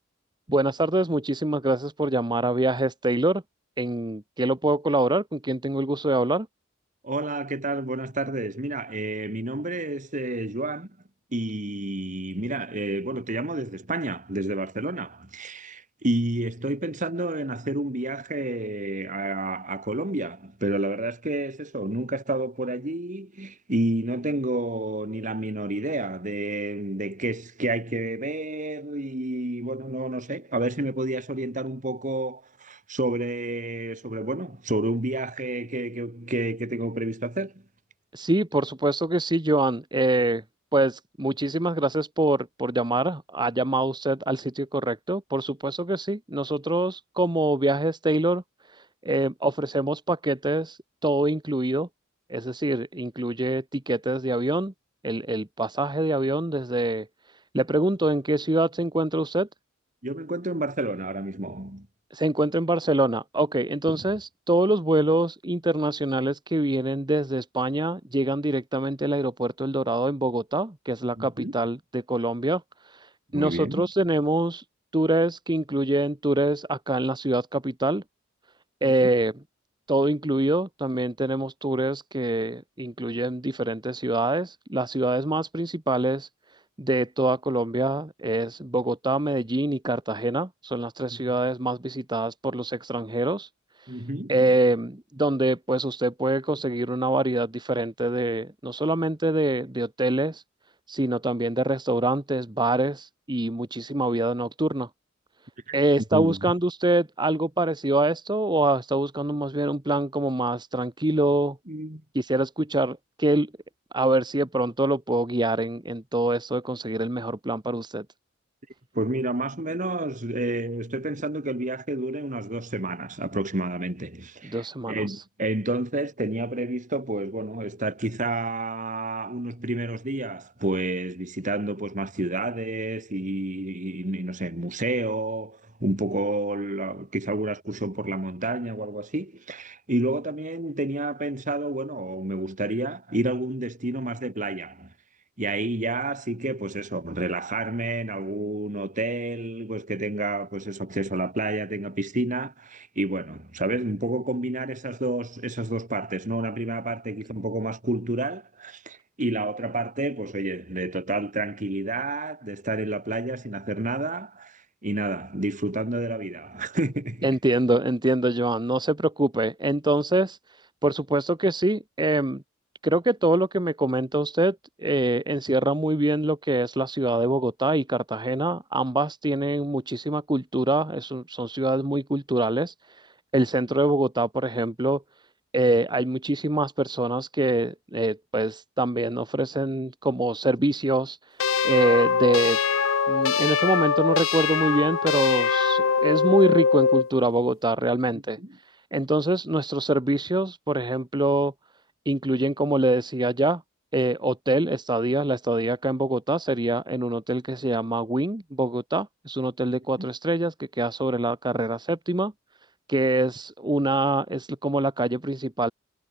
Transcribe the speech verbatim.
Buenas tardes, muchísimas gracias por llamar a Viajes Taylor. ¿En qué lo puedo colaborar? ¿Con quién tengo el gusto de hablar? Hola, ¿qué tal? Buenas tardes. Mira, eh, mi nombre es eh, Joan y mira, eh, bueno, te llamo desde España, desde Barcelona. Y estoy pensando en hacer un viaje a, a Colombia, pero la verdad es que es eso, nunca he estado por allí y no tengo ni la menor idea de, de qué es qué hay que ver y bueno, no, no sé, a ver si me podías orientar un poco sobre, sobre bueno, sobre un viaje que, que, que- que tengo previsto hacer. Sí, por supuesto que sí, Joan. Eh, pues muchísimas gracias por, por llamar. Ha llamado usted al sitio correcto. Por supuesto que sí. Nosotros como Viajes Taylor eh, ofrecemos paquetes todo incluido. Es decir, incluye tiquetes de avión, el, el pasaje de avión desde... Le pregunto, ¿en qué ciudad se encuentra usted? Yo me encuentro en Barcelona ahora mismo. Se encuentra en Barcelona. Ok, entonces todos los vuelos internacionales que vienen desde España llegan directamente al aeropuerto El Dorado en Bogotá, que es la Ujú. capital de Colombia. Muy bien. Nosotros tenemos tours que incluyen tours acá en la ciudad capital, Ujú. eh, todo incluido. También tenemos tours que incluyen diferentes ciudades. Las ciudades más principales de toda Colombia es Bogotá, Medellín y Cartagena. Son las tres ciudades más visitadas por los extranjeros, Ujú. eh, donde pues usted puede conseguir una variedad diferente de, no solamente de, de hoteles, sino también de restaurantes, bares y muchísima vida nocturna. Eh, ¿Está Muy bien. buscando usted algo parecido a esto o está buscando más bien un plan como más tranquilo? Quisiera escuchar que, el- a ver si de pronto lo puedo guiar en, en todo esto de conseguir el mejor plan para usted. Pues mira, más o menos eh, estoy pensando que el viaje dure unas dos semanas aproximadamente. Dos En- semanas. Entonces tenía previsto, pues bueno, estar quizá unos primeros días, pues visitando pues más ciudades y, y, no sé, museo, un poco la- quizá alguna excursión por la montaña o algo así. Y luego también tenía pensado, bueno, o me gustaría ir a algún destino más de playa. Y ahí ya sí que, pues eso, relajarme en algún hotel, pues que tenga, pues eso, acceso a la playa, tenga piscina y bueno, ¿sabes? Un poco combinar esas dos, esas dos partes, ¿no? Una primera parte quizá un poco más cultural y la otra parte, pues oye, de total tranquilidad, de estar en la playa sin hacer nada y nada, disfrutando de la vida. Entiendo, entiendo, Joan, no se preocupe. Entonces, por supuesto que sí. Em, creo que todo lo que me comenta usted eh, encierra muy bien lo que es la ciudad de Bogotá y Cartagena. Ambas tienen muchísima cultura, es un- son ciudades muy culturales. El centro de Bogotá, por ejemplo, eh, hay muchísimas personas que eh, pues también ofrecen como servicios eh, de Mm, En este momento no recuerdo muy bien, pero s- es muy rico en cultura Bogotá realmente. Entonces, nuestros servicios, por ejemplo, incluyen, como le decía ya, eh, hotel, estadía. La estadía acá en Bogotá sería en un hotel que se llama Wing Bogotá. Es un hotel de cuatro estrellas que queda sobre la carrera séptima, que es una, es como la calle principal.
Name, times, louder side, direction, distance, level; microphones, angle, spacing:
voice 1, 0.5-3.4 3.8-6.5 38.1-40.4 40.7-48.4 48.7-51.9 52.3-54.7 55.0-57.1 57.5-59.5 62.1-74.6 74.9-78.0 78.8-79.3 79.9-86.3 86.8-93.5 93.8-94.0 94.3-100.4 100.9-104.9 105.7-111.6 112.1-113.5 113.9-118.0 124.5-125.2 167.2-172.4 172.8-185.0 185.5-192.6 193.1-201.5 202.0-203.6 203.9-212.3 212.9-215.7, right 1 dB, 20° right, 1.4 m, -25 dB
voice 2, 7.0-10.9 11.3-37.6 60.0-61.9 63.9-64.0 71.2-71.5 73.3-73.9 79.0-79.1 91.2-91.3 93.9-94.5 105.7-105.8 106.1-106.5 111.7-112.0 118.9-144.9 145.4-167.3 198.1-198.5 210.0-210.1, right 2 dB, 40° right, 3.3 m, -29 dB
sound 1, 191.4-197.1, left 6 dB, 80° left, 0.8 m, -22 dB
head